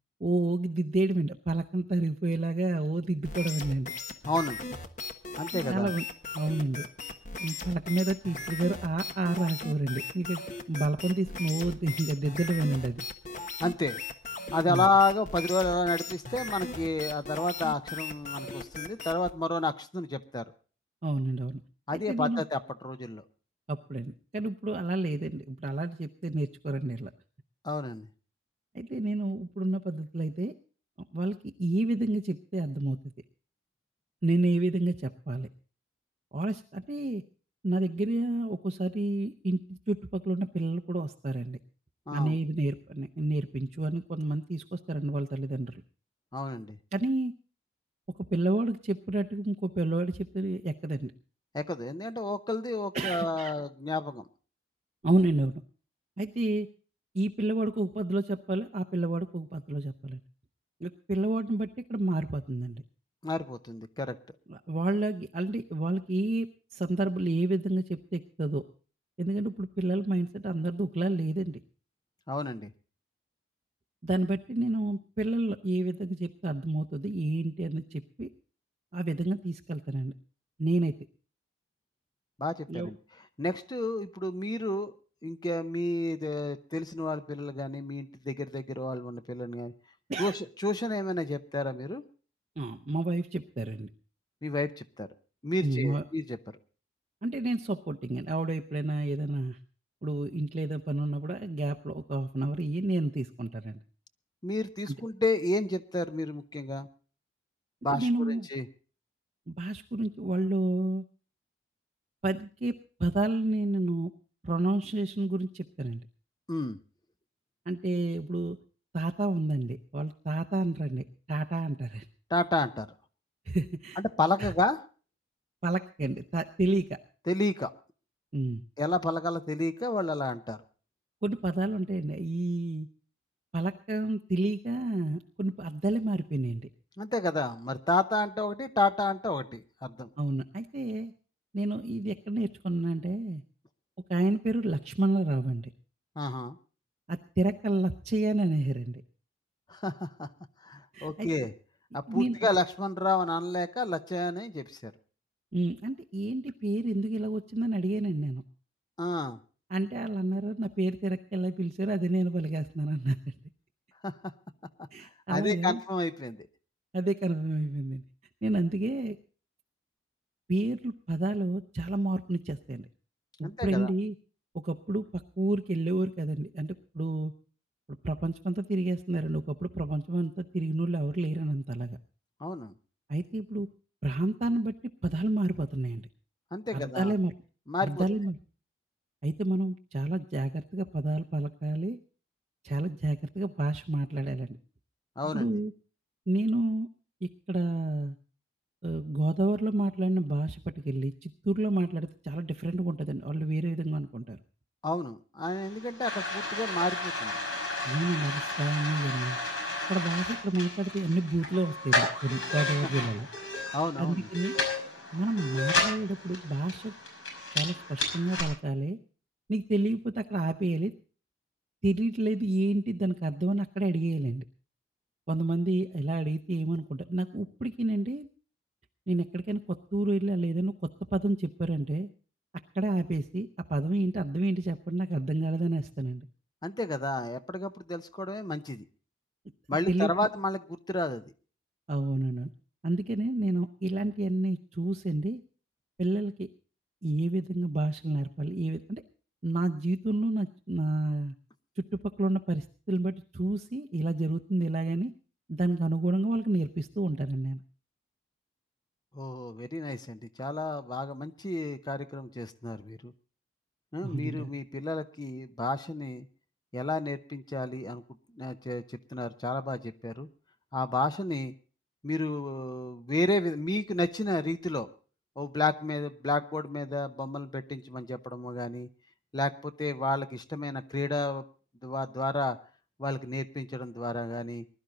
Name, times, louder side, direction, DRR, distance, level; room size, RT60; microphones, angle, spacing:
voice 1, 0.2-3.9 5.5-6.0 6.3-6.9 7.4-10.4 10.7-13.0 14.7-14.9 21.0-21.6 21.9-22.4 23.7-27.1 28.7-30.5 31.1-33.0 34.2-35.5 36.3-37.2 37.6-41.6 42.1-45.8 46.9-47.3 48.3-51.1 52.9-53.5 55.0-55.5 56.2-56.7 57.1-60.2 60.8-62.8 64.5-66.5 66.7-68.6 69.2-71.6 74.0-78.3 78.9-80.1 80.6-80.9 82.7-82.9 90.1-90.4 92.6-93.9 95.6-96.0 97.2-99.6 100.0-103.8 104.8-105.0 107.9-108.4 109.5-111.0 112.2-114.1 114.4-116.0 117.7-118.6 118.9-122.0 123.5-124.0 124.4-124.5 125.6-127.0 128.3-128.6 131.2-132.9 133.5-136.7 140.2-141.1 141.5-143.4 144.1-145.7 147.1-149.0 150.9-151.5 152.1-152.4 155.5-158.4 159.7-163.3 164.9-165.8 166.9-168.0 168.4-169.2 170.5-172.9 173.4-174.1 174.6-177.3 178.0-182.0 183.1-183.7 184.0-184.7 185.0-186.1 186.7-187.3 187.8-188.4 189.2-192.0 192.6-194.6 195.3-195.7 196.3-196.9 197.2-198.2 198.8-204.4 207.8-209.4 209.9-213.3 214.0-214.5 215.1-216.9 217.5-219.0 219.5-220.9 221.8-224.4 225.3-228.3 229.1-230.7 231.1-232.1 232.7-236.2 239.9-240.1 241.9-242.5 242.8-245.4 246.0-246.5 247.0-249.0 249.4-251.3 251.8-255.1 255.5-257.6 264.0-264.5, right 2 dB, 35° right, 2 dB, 0.6 m, -30 dB
sound 1, 3.2-19.3, left 4 dB, 40° left, 1.2 m, -38 dB
voice 2, 4.3-4.6 5.4-5.9 13.6-14.0 14.5-20.4 21.9-23.2 27.6-28.1 42.1-42.4 46.3-46.8 51.5-54.2 63.2-64.2 72.3-72.7 82.4-83.0 83.4-84.9 85.2-89.7 90.2-92.0 94.4-95.1 95.4-96.4 104.4-106.9 107.8-108.7 116.5-116.8 122.3-122.9 124.0-124.8 127.3-127.7 128.8-130.6 137.0-140.1 146.2-146.6 149.7-150.3 150.6-151.5 151.9-154.9 159.0-159.4 164.0-164.1 165.3-166.5 173.4-173.9 182.4-182.7 186.5-187.1 187.7-188.0 195.2-195.5 204.8-207.3 213.7-214.3 236.6-238.8 239.7-241.2 259.1-263.1 263.9-266.3 266.7-268.0 268.4-270.3 270.7-271.5 272.0-274.9 275.4-278.9 279.3-281.4 281.8-282.6 283.0-284.6, left 2 dB, 20° left, 11 dB, 0.7 m, -31 dB
sound 2, 205.4-218.4, left 2 dB, 85° left, 5.6 m, -33 dB
20.5 x 12.0 x 3.9 m, 0.38 s
head